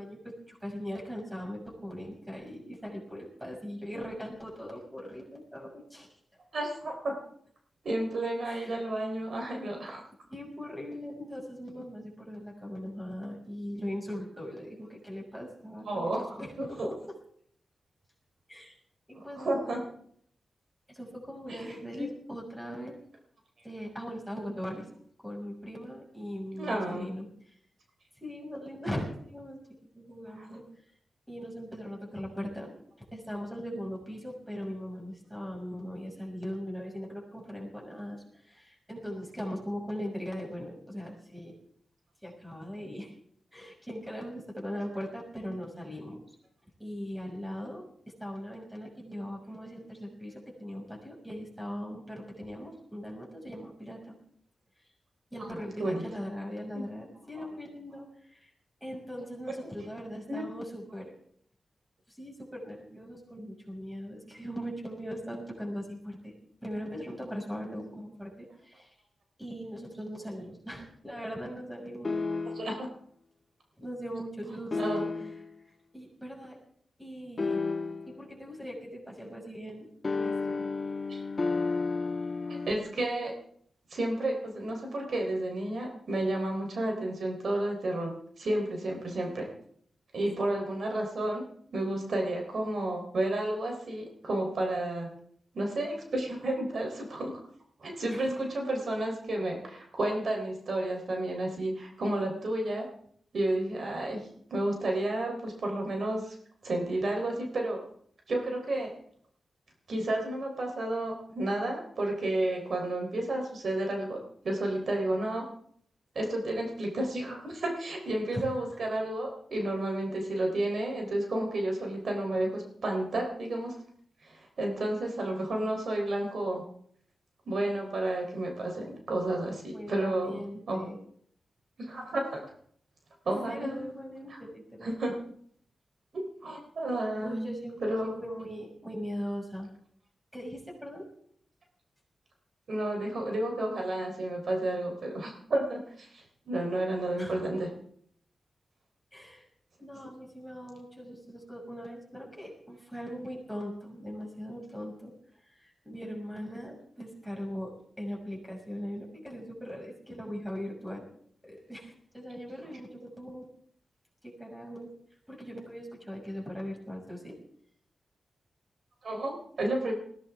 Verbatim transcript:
Y pues yo casi ni alcanzaba, me tocó brincar y, y salí por el pasillo y regando todo horrible, estaba muy chiquita. En plena ir al baño, ay no. Sí, fue horrible. Entonces mi mamá se paró en la cama enojada y lo insultó y le dijo que qué le pasa. Oh. Y pues eso fue como una vez, otra vez. Eh, ah, bueno, estaba jugando Barbies con mi prima y mi sobrino. Sí, más linda, más chiquitos jugando. Y nos empezaron a tocar la puerta. Estábamos al segundo piso, pero mi mamá no estaba, mi mamá había salido de una vecina, creo que comprar empanadas. Entonces quedamos como con la intriga de, bueno, o sea, si, si acaba de ir, ¿quién carajo está tocando la puerta? Pero no salimos. Y al lado estaba una ventana que llevaba como hacia el tercer piso, que tenía un patio, y ahí estaba un perro que teníamos, un dálmata, se llamaba Pirata. Y el perro empezó a ladrar y a ladrar. Sí, era muy lindo. Entonces nosotros la verdad estábamos súper, sí, súper nerviosos, con mucho miedo. Es que dio mucho miedo, estaban tocando así fuerte. Primero empezaron a tocar suave, luego como fuerte. Y nosotros no salimos. La verdad no salimos. Nos dio mucho susto. Y, ¿verdad? Y, ¿y por qué te gustaría que te pase algo así bien? Es que siempre, o sea, no sé por qué, desde niña me llama mucho la atención todo lo de terror. Siempre, siempre, siempre. Y por alguna razón me gustaría como ver algo así, como para, no sé, experimentar, supongo. Siempre escucho personas que me cuentan historias también así como la tuya. Y yo dije, ay, me gustaría pues por lo menos sentir algo así, pero yo creo que quizás no me ha pasado nada, porque cuando empieza a suceder algo, yo solita digo, no, esto tiene explicación. Y empiezo a buscar algo y normalmente sí lo tiene, entonces como que yo solita no me dejo espantar, digamos. Entonces a lo mejor no soy blanco bueno para que me pasen cosas así, muy pero oh. Ojalá. Ah, yo siempre pero... fui muy, muy miedosa. ¿Qué dijiste, perdón? No, digo, digo que ojalá sí me pase algo, pero no, no era nada importante. No, a mí sí me ha dado mucho susto esas cosas. Una vez, claro que fue algo muy tonto, demasiado tonto. Mi hermana descargó en aplicación, hay una aplicación súper rara, es que la Ouija virtual. O sea, yo me reí mucho, fue como, ¿qué carajos? Porque yo nunca había escuchado de que eso fuera virtual, ¿sí? ¿Cómo? Es la primera.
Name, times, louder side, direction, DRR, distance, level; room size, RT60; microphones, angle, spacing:
voice 1, 0.0-6.1 8.4-8.8 10.3-16.9 18.5-18.8 19.1-19.9 20.9-23.0 23.6-24.9 25.2-27.6 28.2-29.6 29.9-30.8 31.3-32.7 33.0-41.5 42.2-43.1 43.5-46.2 46.8-47.9 48.2-54.2 55.3-58.5 58.8-61.1 62.1-66.4 66.6-68.9 69.4-72.2 73.8-75.3 75.6-76.6 77.0-77.6 78.1-80.7 90.4-90.6 98.1-98.2 118.3-118.5 120.3-120.4 129.7-131.0 133.3-134.9 137.2-139.7 140.3-141.1 147.2-147.3 149.1-149.4 149.8-155.1 155.4-161.1 161.4-163.5 164.2-164.9 165.3-167.4, equal, 5° right, -1 dB, 6.1 m, -40 dB
voice 2, 6.5-7.1 7.8-10.0 15.9-16.9 19.2-19.8 21.5-22.1 26.6-27.1 30.4-30.5 55.5-56.0 57.4-57.5 60.3-60.5 72.5-72.9 74.8-75.3 81.1-81.2 82.5-83.3 83.9-89.5 90.1-91.4 91.7-95.1 95.5-97.4 97.8-102.9 103.3-104.2 104.5-106.4 106.6-107.8 108.3-108.9 109.9-114.2 114.4-115.4 116.2-123.8 124.2-126.6 127.5-130.4 130.7-130.9 131.8-132.4 133.3-133.9 134.3-134.4 134.8-135.1 136.1-137.5 137.8-138.2 142.7-147.7 169.0-169.9, right 1 dB, 65° right, 1 dB, 3.6 m, -31 dB
sound 1, 72.0-72.8 74.7-75.5 77.4-78.2 80.0-82.7, left 4 dB, 45° left, 1.3 m, -32 dB
20.0 x 16.5 x 3.5 m, 0.63 s
cardioid pair, 80°, 0 cm